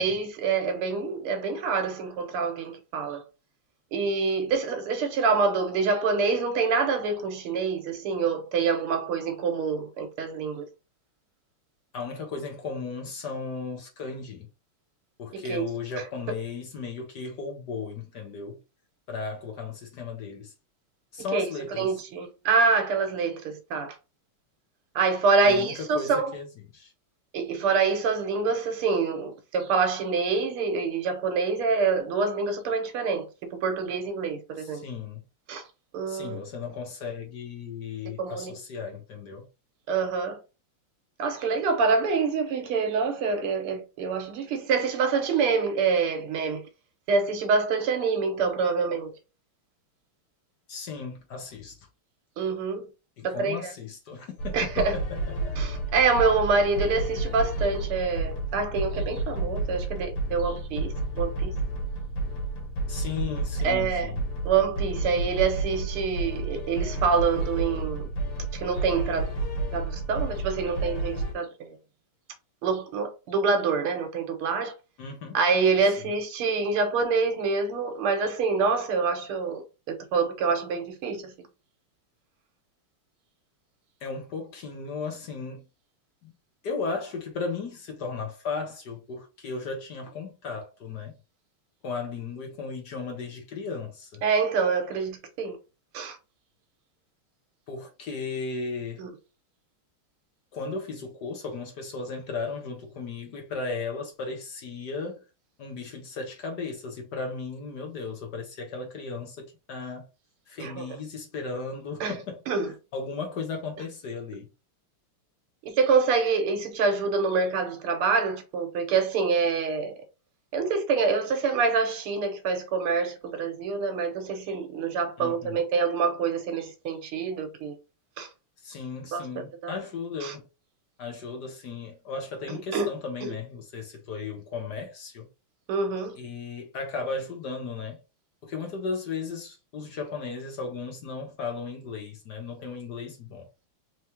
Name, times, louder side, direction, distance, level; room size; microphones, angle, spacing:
voice 1, 0.0-3.2 3.9-10.6 15.3-15.6 21.3-21.5 21.8-24.0 25.0-26.3 27.3-33.2 33.5-34.8 35.5-35.6 35.9-36.4 38.2-38.5 39.9-40.4 41.2-46.6 47.1-49.1 52.4-52.9 53.2-53.7 54.5-55.0 55.6-61.6 63.6-64.1 64.5-68.1 68.5-69.3 69.7-71.8 72.6-74.7 75.3-79.6 79.9-81.3 94.2-95.6 95.9-96.2 99.0-99.1 110.6-110.8 112.0-112.1 112.5-112.7 115.6-119.9 120.5-127.8 128.2-128.3 129.1-129.2 129.6-129.7 130.2-130.3 132.5-132.9 133.2-133.3 135.7-136.2, right 4 dB, 80° right, 1.9 m, -26 dB
voice 2, 11.9-14.5 15.2-18.6 19.1-20.5 21.1-22.0 25.4-26.5 26.7-26.9 34.6-35.2 36.1-39.5 50.7-51.7 53.2-55.5 62.9-64.2 75.0-75.4 84.0-85.7 86.2-86.3 86.6-91.1 91.8-94.2 97.7-99.0 100.5-105.2 105.6-110.1 110.5-112.4 112.9-114.5 125.2-125.6 128.6-130.5 131.0-135.3 136.2-138.0 138.4-143.5, left 4 dB, 55° left, 1.4 m, -35 dB
sound 1, 54.4-71.3, right 2 dB, 85° left, 2.2 m, -31 dB
4.4 x 3.4 x 2.8 m
omnidirectional pair, 2.4 m